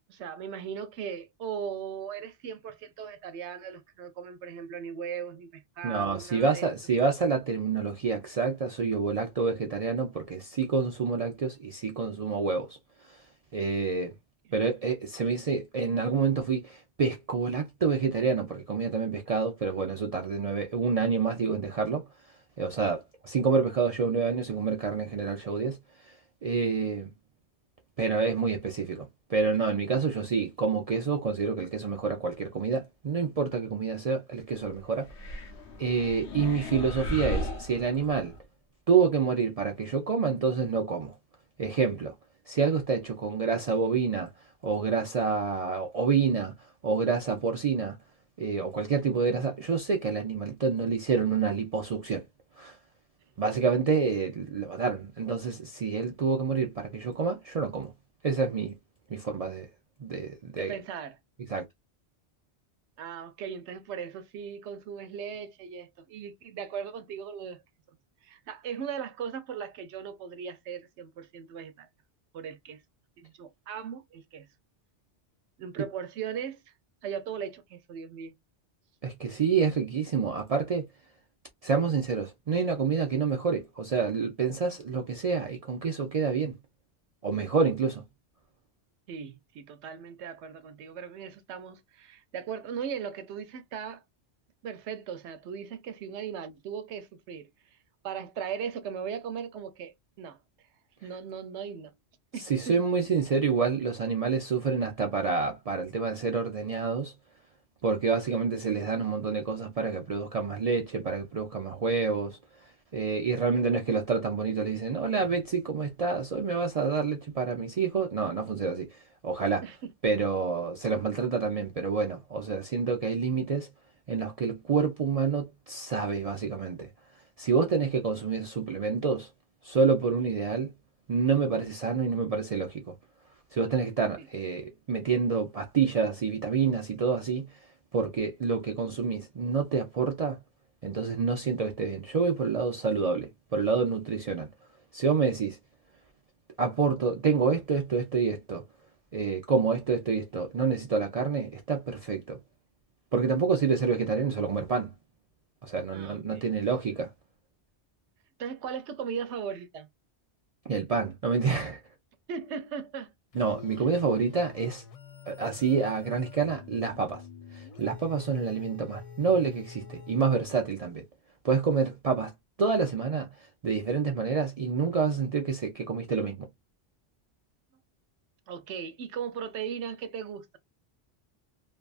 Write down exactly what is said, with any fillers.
O sea, me imagino que o eres cien por ciento vegetariano, de los que no comen, por ejemplo, ni huevos, ni No, pescado, si nada vas de a, eso. si vas a la terminología exacta, soy ovo-lacto vegetariano porque sí consumo lácteos y sí consumo huevos. Eh, pero eh, se me dice, en algún momento fui pescolacto vegetariano porque comía también pescado, pero bueno, eso tardé nueve, un año más, digo, en dejarlo. Eh, o sea, sin comer pescado llevo nueve años, sin comer carne en general llevo diez. Eh, pero es muy específico. Pero no, en mi caso yo sí como queso, considero que el queso mejora cualquier comida, no importa qué comida sea, el queso lo mejora. Eh, y mi filosofía es, si el animal tuvo que morir para que yo coma, entonces no como. Ejemplo, si algo está hecho con grasa bovina o grasa ovina o grasa porcina eh, o cualquier tipo de grasa, yo sé que al animalito no le hicieron una liposucción. Básicamente eh, lo mataron. Entonces, si él tuvo que morir para que yo coma, yo no como. Esa es mi, mi forma de, de, De de... pensar. Exacto. Ah, ok, entonces por eso sí consumes leche y esto. Y, y de acuerdo contigo con lo de los quesos. O sea, es una de las cosas por las que yo no podría ser cien por ciento vegetariana, por el queso. Yo amo el queso. En Y proporciones, o sea, yo a todo le echo queso, Dios mío. es que sí, es riquísimo. Aparte... Seamos sinceros, no hay una comida que no mejore. O sea, l- pensás lo que sea y con queso queda bien. O mejor incluso. Sí, sí, totalmente de acuerdo contigo. Creo que en eso estamos de acuerdo. No, y en lo que tú dices está perfecto. O sea, tú dices que si un animal tuvo que sufrir para extraer eso que me voy a comer, como que no, no, no, no y no. Si soy muy sincero, igual los animales sufren hasta para, para el tema de ser ordeñados, porque básicamente se les dan un montón de cosas para que produzcan más leche, para que produzcan más huevos. Eh, y realmente no es que los tratan bonitos, le dicen, hola Betsy, ¿cómo estás? ¿Hoy me vas a dar leche para mis hijos? No, no funciona así. Ojalá. Pero se los maltrata también. Pero bueno, o sea, siento que hay límites en los que el cuerpo humano sabe, básicamente. Si vos tenés que consumir suplementos solo por un ideal, no me parece sano y no me parece lógico. Si vos tenés que estar Sí, eh, metiendo pastillas y vitaminas y todo así, porque lo que consumís no te aporta, entonces no siento que esté bien. Yo voy por el lado saludable, por el lado nutricional. Si vos me decís, aporto, tengo esto, esto, esto y esto, eh, como esto, esto y esto, no necesito la carne, está perfecto. Porque tampoco sirve ser vegetariano y solo comer pan. O sea, no, no, ah, ok. no tiene lógica. Entonces, ¿cuál es tu comida favorita? Y el pan, no me No, mi comida favorita es, eh, así a gran escala, las papas. Las papas son el alimento más noble que existe y más versátil también. Puedes comer papas toda la semana de diferentes maneras y nunca vas a sentir que, se, que comiste lo mismo. Ok, y como proteína, ¿qué te gusta?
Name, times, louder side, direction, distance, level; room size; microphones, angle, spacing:
voice 1, 0.1-6.7 60.6-61.2 63.0-67.6 68.2-71.9 72.3-72.8 73.2-74.5 75.6-76.6 77.0-78.3 89.1-94.0 94.6-97.5 98.0-100.4 101.0-101.9 102.3-102.8 119.6-119.7 134.2-134.3 155.9-156.4 158.4-159.9 162.3-163.1 178.5-180.6, right 7 dB, 80° right, 0.9 m, -38 dB
voice 2, 5.8-13.2 13.5-14.1 14.5-22.0 22.6-25.8 26.0-26.1 26.4-27.1 28.0-35.4 35.8-38.3 38.9-41.1 41.6-42.1 42.5-44.3 44.6-46.6 46.8-48.0 48.4-52.2 52.6-52.8 53.4-57.9 58.2-58.7 59.1-59.7 60.0-60.7 61.4-61.6 79.0-80.9 81.6-86.6 87.2-88.0 102.4-107.1 107.8-112.4 112.9-119.6 120.0-123.7 124.1-126.9 127.4-129.3 129.6-130.7 131.1-132.9 133.5-137.5 137.9-140.4 140.8-144.5 144.9-145.6 146.6-148.6 149.1-152.4 153.1-154.9 155.6-157.1 160.7-161.8 163.3-164.8 165.3-167.2 167.5-171.0 171.4-172.3 172.6-173.3 173.6-176.5, right 5 dB, 60° right, 0.3 m, -28 dB
sound 1, 35.0-38.4, left 2 dB, 85° left, 1.1 m, -35 dB
sound 2, 163.3-170.8, left 6 dB, 65° left, 0.3 m, -46 dB
2.6 x 2.3 x 2.3 m
omnidirectional pair, 1.2 m